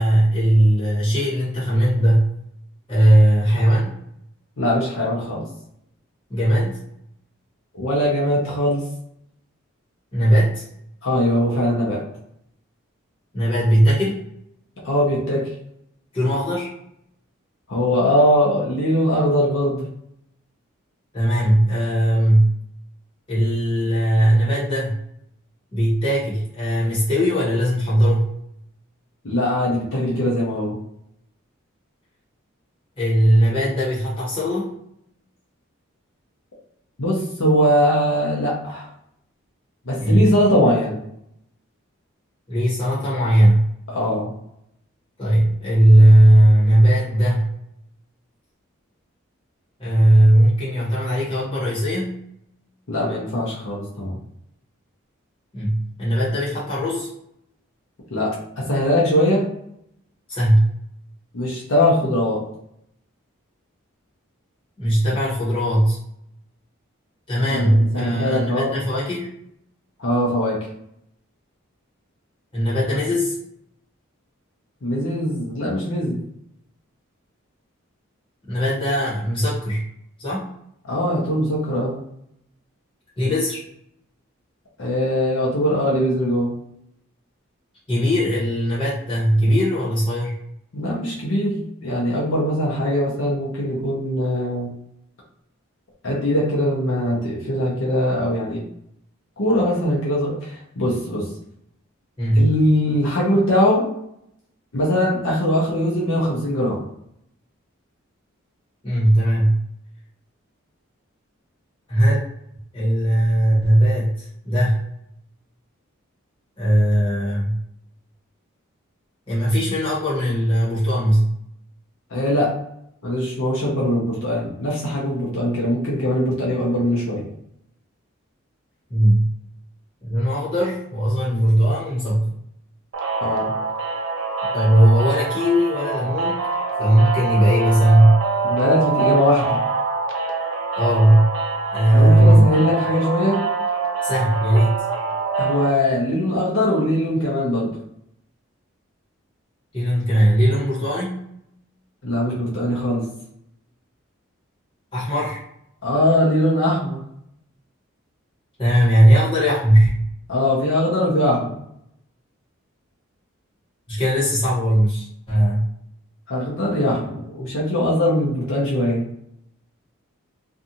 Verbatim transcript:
الشيء اللي انت خمنته ده آه، حيوان؟ لا مش حيوان خالص. جماد؟ ولا جماد خالص. نبات؟ اه يبقى هو فعلا نبات. نبات بيتاكل؟ اه بيتاكل. لونه اخضر؟ هو اه ليه لون اخضر برضه. تمام. آم، النبات ده بيتاكل آه، مستوي ولا لازم تحضره؟ لا عادي بيتاكل كده زي ما هو. النبات ده بيتحط على السلطة؟ بص هو لا، بس ليه مم. سلطة معينة. ليه سلطة معينة؟ اه. طيب النبات ده آه، ممكن يعتمد عليه كوجبة رئيسية؟ لا ما ينفعش خالص طبعا. مم. النبات ده بيتحط على الرز؟ لا اسهلها لك شوية. سهل. مش تبع الخضروات. مش تبع الخضروات. تمام. اه سهلتها آه لك النبات ده اهو. فواكه؟ اه فواكه. النبات ده مزز؟ مزز؟ لا مش مزز. النبات ده مسكر صح؟ اه يعتبر مسكر اه. ليه بذر؟ آه، يعتبر اه ليه بذر جوه. كبير النبات ده كبير ولا صغير؟ لا مش كبير، يعني اكبر مثلا حاجة مثلا ممكن يكون آه، قد ايدك كده لما تقفلها كده، او يعني كورة مثلا كده صغير. بص بص، مم. الحجم بتاعه مثلا اخره اخره يوزن مية وخمسين جرام. مم. تمام. هل النبات ده آه يعني ما فيش منه أكبر من البرتقال مثلا؟ آه لا، معلش ما هوش اكبر من البرتقال، نفس حجم البرتقال كده، ممكن كمان البرتقال يبقى اكبر منه شويه. مم. لونه أخضر وأصغر من البرتقال ومسكر. اه. طيب هو ولا كيوي ولا ليمون، فممكن يبقى إيه مثلا؟ بقالك لك اجابه واحده. اه. ممكن آم، اسهل لك حاجه شويه. سهل يا ريت. هو ليه لون اخضر وليه لون كمان برضه. ليه لون كمان؟ ليه لون برتقالي؟ لا مش برتقالي خالص. أحمر؟ اه ليه لون احمر. تمام، يعني يا أخضر يا أحمر. اه في اخضر وفي احمر. مش كده لسه صعب برضه مش آه. اخضر يا احمر، وشكله اصغر من البرتقال شويه.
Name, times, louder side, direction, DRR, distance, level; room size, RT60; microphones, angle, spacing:
voice 1, 0.0-2.2 2.9-3.9 6.3-6.8 10.1-10.6 13.3-14.2 16.1-16.7 21.1-22.5 23.3-25.0 25.7-28.3 33.0-34.7 40.0-40.3 42.5-43.7 45.2-47.5 49.8-52.2 55.5-57.1 60.3-60.7 64.8-66.0 67.3-69.3 72.5-73.4 78.5-79.8 80.2-80.5 83.2-83.6 87.9-90.4 102.2-102.5 108.8-109.6 111.9-112.2 112.7-114.8 116.6-117.6 119.3-121.3 128.9-129.3 130.0-132.2 134.5-136.4 136.8-138.2 140.8-141.3 141.7-142.5 144.0-144.8 149.7-151.2 154.9-155.4 158.6-160.0 163.9-165.7, right 1 dB, 25° left, -8 dB, 1.1 m, -18 dB
voice 2, 4.6-5.4 7.8-8.8 11.0-12.0 14.8-15.5 17.7-19.9 29.2-30.8 37.0-38.9 39.9-41.0 43.9-44.3 52.9-54.2 58.1-59.5 61.3-62.4 67.5-68.7 70.0-70.6 74.8-76.2 80.9-82.0 84.8-86.5 90.7-94.7 96.0-98.6 99.4-101.3 102.3-103.9 104.7-106.8 122.1-122.5 123.0-127.2 133.2-133.5 138.4-139.6 141.9-143.4 145.4-147.7 152.0-153.0 155.8-157.0 160.3-161.6 166.3-169.0, left 1 dB, 65° left, -4 dB, 0.7 m, -21 dB
sound 1, 132.9-145.7, right 4 dB, 65° right, 0.5 m, -25 dB
2.6 x 2.4 x 2.8 m, 0.75 s
head